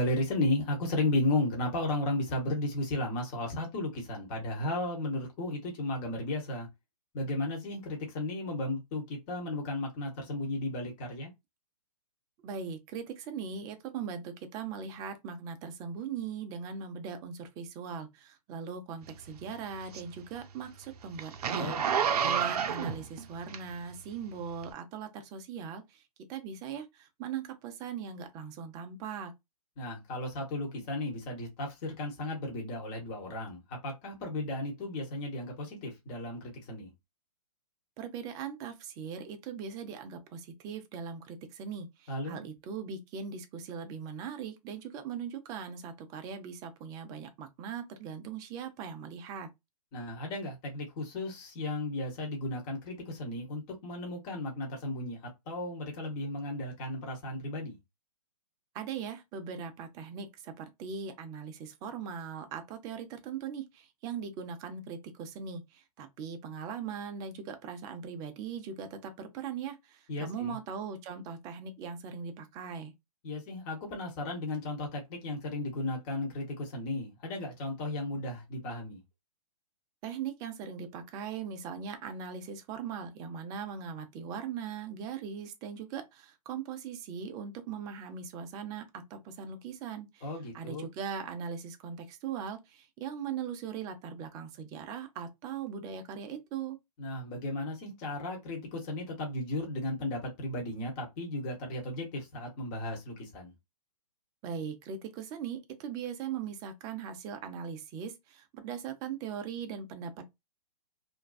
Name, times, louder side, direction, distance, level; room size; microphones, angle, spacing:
voice 1, 0.0-6.7 7.1-11.3 21.5-22.5 29.8-36.9 42.1-42.5 49.9-57.7 70.1-70.6 73.2-79.0 90.2-90.8 97.0-103.5, left 1 dB, 30° left, 1.0 m, -34 dB
voice 2, 12.4-21.8 22.2-26.0 26.3-29.3 38.0-49.5 58.7-72.9 80.0-90.3 90.5-96.8 104.4-110.3, right 7 dB, 20° right, 0.4 m, -40 dB
Zipper (clothing), 19.1-24.0 24.6-24.7, right 8 dB, 75° right, 0.5 m, -31 dB
2.5 x 2.2 x 2.2 m
hypercardioid pair, 140°, 20 cm